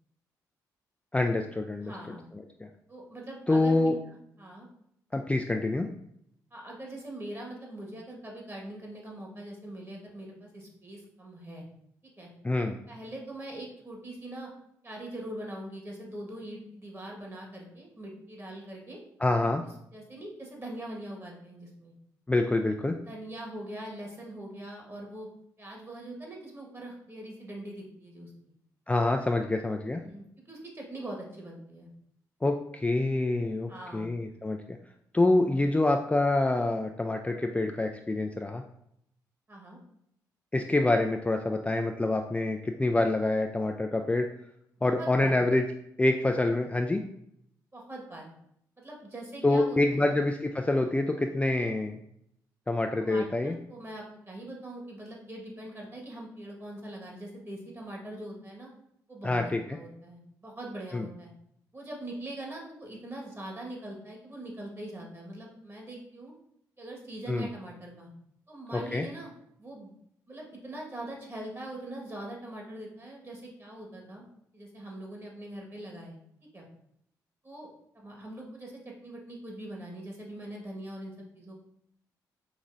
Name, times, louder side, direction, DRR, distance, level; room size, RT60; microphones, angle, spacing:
voice 1, 1.1-1.9 2.6-2.7 3.5-3.9 5.1-5.9 12.4-12.8 19.2-19.6 22.3-23.0 28.9-30.0 32.4-34.8 35.1-38.6 40.5-44.3 44.8-45.6 46.0-47.0 49.4-52.0 52.7-53.6 59.2-59.8 60.9-61.0 67.3-67.5 68.7-69.1, left 2 dB, 15° left, 3 dB, 0.4 m, -26 dB
voice 2, 1.8-2.2 2.9-4.7 6.5-11.6 12.0-12.3 12.9-14.5 14.8-19.0 19.9-21.9 23.1-25.3 25.6-28.5 30.0-31.9 33.7-34.1 39.5-39.8 44.8-45.4 47.7-48.3 48.8-50.2 53.0-58.7 59.1-59.4 59.7-61.3 61.7-66.3 66.8-68.1 68.5-69.3 69.6-69.9 70.3-74.2 74.5-76.2 76.5-76.7 77.4-77.7 77.9-81.6, right 1 dB, 25° right, -1 dB, 1.6 m, -42 dB
5.1 x 3.0 x 2.6 m, 0.74 s
hypercardioid pair, 40°, 9 cm